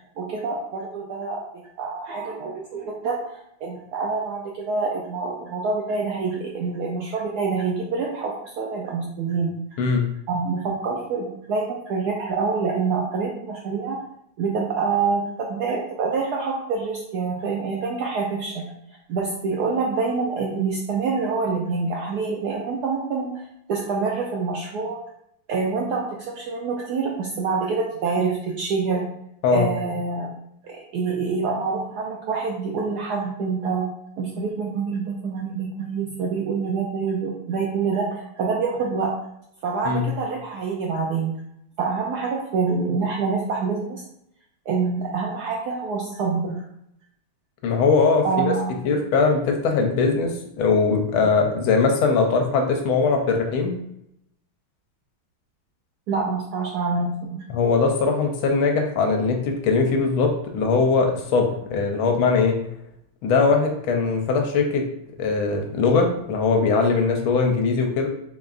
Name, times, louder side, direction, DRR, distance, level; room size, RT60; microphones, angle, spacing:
voice 1, 0.2-9.6 10.3-14.0 14.4-18.6 19.1-23.4 23.7-25.0 25.5-29.0 29.5-30.3 30.6-33.9 34.2-39.1 39.6-41.3 41.8-44.0 44.7-46.6 48.2-48.9 56.1-57.4, right 4 dB, 75° right, -2 dB, 0.9 m, -26 dB
voice 2, 47.6-48.5 48.8-50.3 50.6-53.8 57.5-62.6 63.2-64.8 65.2-68.1, left 4 dB, 80° left, 3 dB, 1.5 m, -20 dB
3.8 x 3.7 x 2.4 m, 0.75 s
omnidirectional pair, 2.2 m